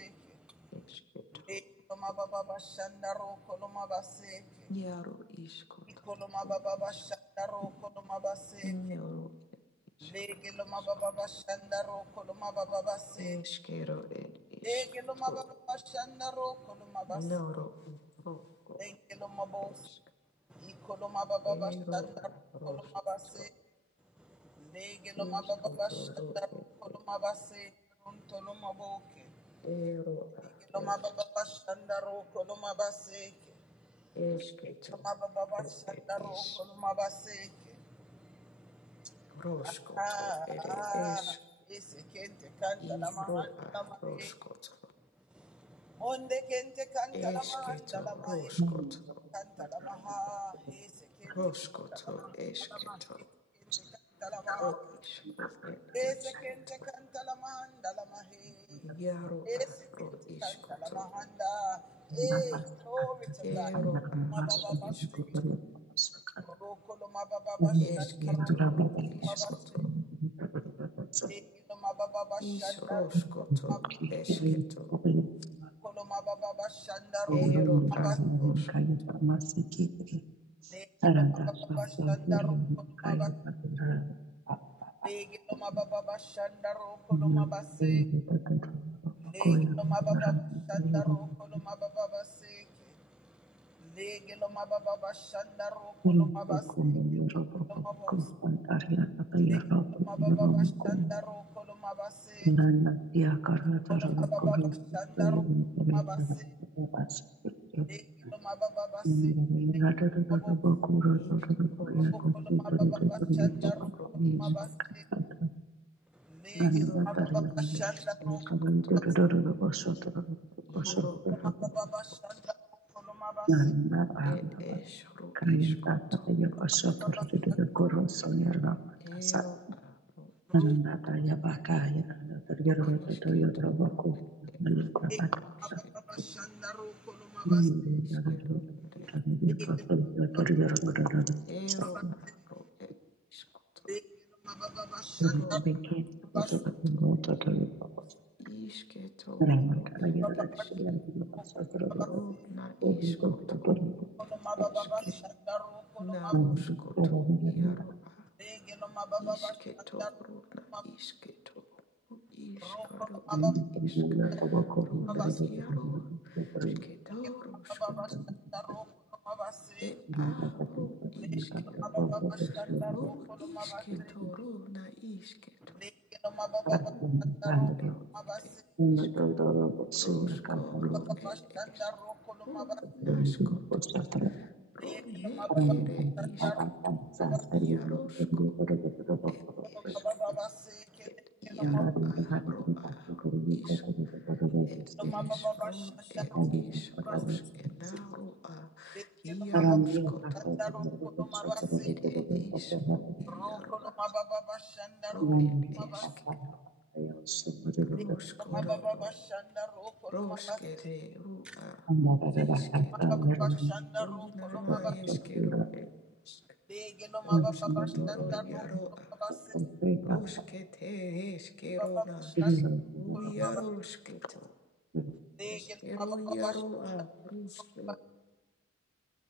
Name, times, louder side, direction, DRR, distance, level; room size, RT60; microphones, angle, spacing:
voice 1, 0.0-0.7 1.5-1.6 1.9-4.7 5.9-7.7 8.1-8.7 10.0-13.4 14.6-15.3 15.7-17.2 18.8-19.8 20.5-22.0 22.7-22.8 23.1-23.5 24.2-26.1 26.4-26.5 27.1-27.7 28.0-29.7 30.7-34.1 35.0-39.4 40.0-41.2 41.7-43.5 43.7-43.8 44.2-44.3 45.3-48.4 49.3-51.4 52.9-53.0 53.7-54.7 55.9-58.9 59.5-59.7 60.4-63.7 64.3-64.9 66.6-68.0 68.4-68.5 69.3-69.5 71.3-71.4 71.7-73.0 73.7-73.8 75.8-77.4 78.0-78.2 80.7-80.9 81.8-82.5 83.0-83.3 85.0-88.0 89.2-90.3 90.7-91.3 91.5-96.1 96.3-96.6 97.7-98.3 99.5-99.6 100.1-100.5 100.8-102.5 103.9-104.6 104.9-105.4 105.9-106.2 107.9-108.0 108.3-109.1 110.4-110.5 113.1-113.8 114.4-114.7 116.1-116.7 117.1-118.4 120.7-120.8 121.7-122.5 122.9-123.5 127.0-127.1 130.5-130.7 135.1-135.2 136.1-137.7 139.0-139.2 139.6-139.7 141.8-141.9 143.9-144.0 144.4-145.6 146.3-146.5 151.4-151.5 152.0-152.1 154.2-156.3 158.4-159.6 160.0-160.1 160.7-160.8 162.6-163.5 165.2-165.3 167.8-168.1 168.5-168.9 169.3-169.9 171.8-173.1 173.6-174.0 175.8-175.9 176.2-176.8 177.4-177.7 178.1-178.6 181.2-182.6 184.9-185.0 185.4-185.5 186.2-186.6 187.2-187.3 189.2-189.3 189.7-191.1 191.7-191.8 195.0-195.9 196.2-196.4 197.1-197.2 198.9-199.0 199.4-199.7 200.3-200.9 201.2-201.9 203.3-205.3 205.8-206.0 208.5-210.6 211.5-211.6 213.4-214.9 216.7-218.6 219.2-219.3 221.8-222.5 223.1-223.5 225.4-226.5 227.9-228.0, right 1 dB, 5° right, 12 dB, 0.6 m, -39 dB
voice 2, 0.7-1.6 4.7-5.9 6.4-6.6 6.9-7.0 7.6-7.7 8.6-9.3 10.0-10.1 10.8-10.9 12.7-12.8 13.2-14.8 15.3-15.4 17.1-18.8 19.8-20.0 21.5-22.8 25.2-27.0 29.6-30.9 34.1-35.1 35.6-36.6 39.3-41.4 42.8-44.9 47.1-48.9 51.2-53.3 54.2-56.3 58.8-59.6 60.0-60.6 60.8-61.1 63.4-65.1 67.8-69.8 72.4-73.8 74.1-74.4 74.8-74.9 77.3-78.1 78.4-78.7 111.2-111.4 111.8-112.0 113.4-113.7 114.0-114.5 116.5-117.3 117.8-117.9 120.7-121.2 124.2-125.7 126.1-126.2 127.0-127.2 129.0-129.6 129.8-130.3 132.9-134.0 135.1-135.5 137.5-137.6 137.8-138.0 138.3-138.6 138.9-139.1 139.7-139.8 141.5-142.0 142.5-142.9 143.3-143.4 145.3-145.6 145.9-146.0 146.4-146.6 148.4-150.2 150.6-150.7 152.0-153.1 154.8-154.9 156.0-157.0 157.5-158.3 159.2-161.8 162.1-163.2 163.9-164.0 164.3-164.6 164.9-166.6 166.8-167.8 169.8-171.9 172.9-175.8 176.9-177.0 177.9-178.0 178.4-178.5 179.0-179.1 180.0-181.4 181.7-181.8 182.5-183.6 184.7-186.5 187.5-188.2 189.8-190.0 191.0-191.2 191.4-193.8 194.7-200.5 201.8-203.9 205.1-205.5 205.9-206.1 207.9-209.0 210.1-212.9 214.0-215.9 216.3-216.4 217.2-219.1 220.0-222.6 223.0-224.5 225.4-227.9, left 2 dB, 55° left, 10 dB, 1.1 m, -42 dB
voice 3, 48.6-48.9 49.6-49.7 51.3-51.4 55.2-55.5 58.7-58.8 62.1-62.6 63.5-64.8 65.3-65.6 66.0-66.1 67.6-67.9 68.2-69.4 69.8-71.3 73.5-73.8 74.0-74.6 75.0-75.3 75.6-75.7 77.3-80.2 81.0-82.8 83.0-84.1 84.5-85.1 85.7-85.8 87.1-87.5 87.8-91.2 96.0-101.1 102.4-104.7 105.2-106.3 106.8-107.2 107.7-107.9 108.2-108.3 109.0-114.6 115.1-115.5 116.6-117.8 118.2-120.4 120.7-121.7 123.5-124.8 125.3-126.0 126.3-128.9 129.2-129.4 130.5-134.2 134.4-135.3 135.7-135.8 137.4-141.4 142.0-142.1 145.2-146.1 146.3-146.4 146.8-147.7 149.4-150.5 150.7-152.2 152.8-154.0 156.3-157.8 163.3-166.8 168.1-168.2 170.1-170.5 170.8-170.9 171.3-172.3 172.7-173.1 173.9-174.3 176.7-178.0 178.8-181.0 183.1-184.3 185.5-190.0 191.6-194.7 195.0-195.3 196.1-196.8 197.1-197.4 197.6-197.7 199.5-200.9 201.2-203.3 205.2-206.6 206.9-208.2 208.5-208.7 211.9-213.7 214.7-214.8 215.1-215.7 217.3-218.3 219.5-220.2 222.4-223.5 224.9-225.1, right 3 dB, 80° right, 11 dB, 1.1 m, -30 dB
19.0 x 16.0 x 9.9 m, 1.2 s
head